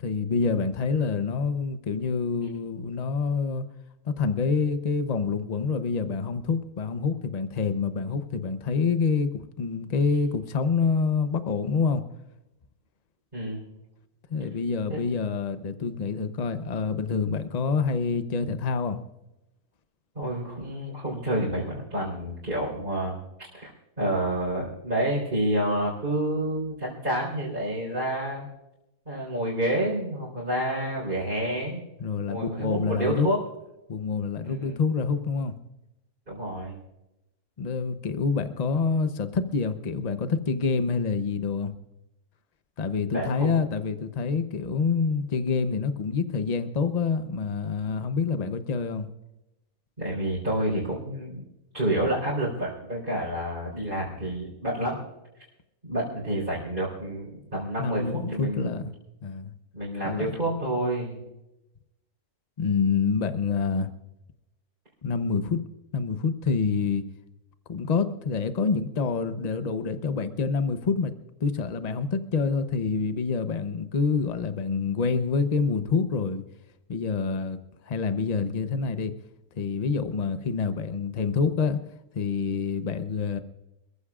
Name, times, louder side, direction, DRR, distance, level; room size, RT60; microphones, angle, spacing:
voice 1, 0.0-3.7 4.1-12.0 14.3-19.0 32.0-33.3 33.9-35.6 37.6-41.7 42.8-49.1 57.8-58.9 59.2-59.5 60.0-60.3 62.6-63.9 65.0-65.6 65.9-67.0 67.7-71.1 71.4-76.4 76.9-77.6 77.9-79.2 79.6-81.8 82.1-83.4, left 5 dB, 35° left, 10 dB, 0.7 m, -27 dB
voice 2, 13.3-13.7 14.9-15.1 20.1-23.2 23.5-23.7 24.0-28.5 29.1-31.8 32.3-33.4 34.4-34.8 36.3-36.8 43.1-43.5 50.0-51.5 51.7-55.0 55.8-58.0 58.3-58.8 59.7-61.2, right 1 dB, 35° right, -7 dB, 4.4 m, -29 dB
27.0 x 15.0 x 2.5 m, 0.93 s
omnidirectional pair, 1.6 m